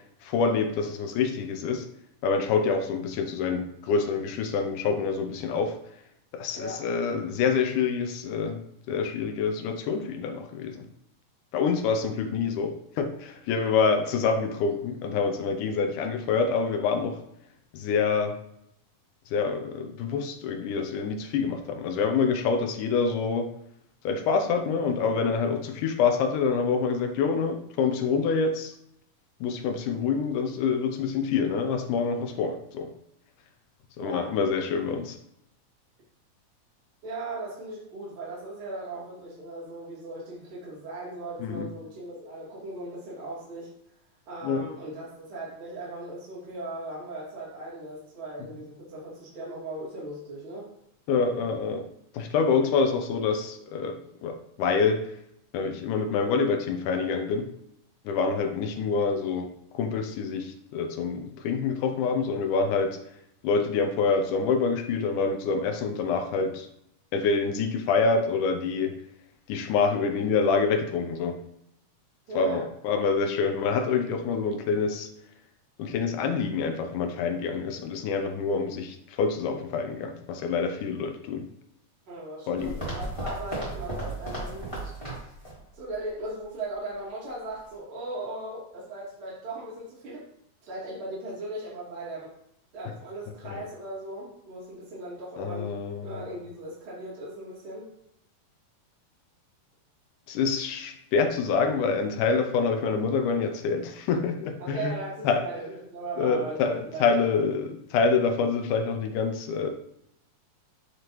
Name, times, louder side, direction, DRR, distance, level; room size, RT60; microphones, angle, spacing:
voice 1, 0.2-1.9 2.2-5.8 6.3-8.6 8.9-10.9 11.5-17.2 17.7-18.4 19.3-23.5 24.0-28.7 29.4-32.9 34.0-35.2 41.4-41.7 44.4-44.7 51.1-51.8 52.1-55.0 55.5-57.5 58.1-63.0 63.4-66.7 67.1-68.9 69.5-71.4 72.3-75.1 75.8-81.5 82.5-82.8 93.4-93.6 95.4-96.2 100.3-105.0 105.2-105.4 106.2-109.7, left 5 dB, 80° left, 6 dB, 2.1 m, -26 dB
voice 2, 6.5-6.8 34.0-34.3 37.0-43.7 44.3-50.7 72.3-72.6 82.1-84.9 85.7-90.2 90.6-92.3 92.7-95.7 96.0-97.9 104.6-107.3, right 2 dB, 45° right, -8 dB, 2.8 m, -38 dB
sound 1, 82.5-85.6 85.9-86.0 86.6-86.7, right 1 dB, 15° left, 1.6 m, -35 dB
9.5 x 3.3 x 3.0 m, 0.75 s
omnidirectional pair, 3.7 m